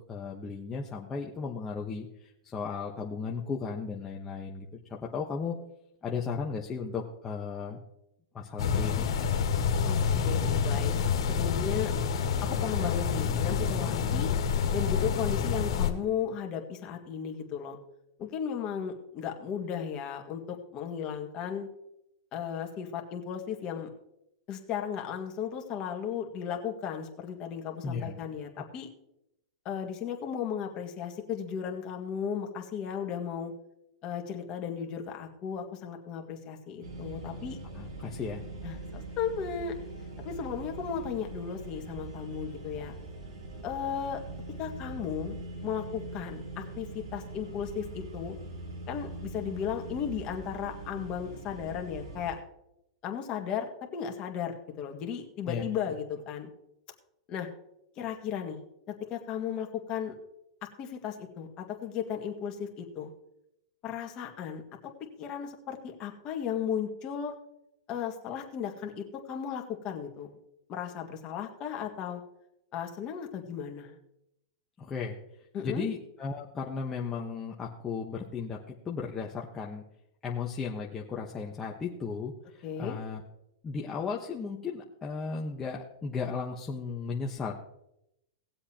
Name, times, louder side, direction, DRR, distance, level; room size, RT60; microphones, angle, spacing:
voice 1, 0.1-5.6 6.0-7.8 8.3-9.1 27.8-28.1 37.7-38.4 55.5-55.6 74.8-75.2 75.6-79.8 80.2-83.2 83.6-87.5, left 5 dB, 15° left, -2 dB, 1.1 m, -35 dB
sound 1, 8.6-15.9, left 6 dB, 80° left, 1.8 m, -28 dB
voice 2, 9.8-10.9 11.3-11.9 12.4-14.3 14.7-17.8 18.2-21.7 22.3-23.9 24.5-28.9 29.7-33.5 34.0-37.6 38.6-39.7 40.2-43.0 43.6-44.2 44.6-45.4 45.6-48.3 48.9-52.4 53.0-56.5 57.3-57.5 58.0-60.1 60.8-63.1 63.8-64.9 65.2-67.3 67.9-70.4 70.7-72.2 72.7-74.0 75.5-75.9 82.6-83.0, left 8 dB, 35° left, 2 dB, 1.8 m, -35 dB
sound 2, 36.8-52.4, right 2 dB, 75° right, 4.4 m, -42 dB
19.0 x 7.8 x 2.9 m, 0.83 s
hypercardioid pair, 140°, 3 cm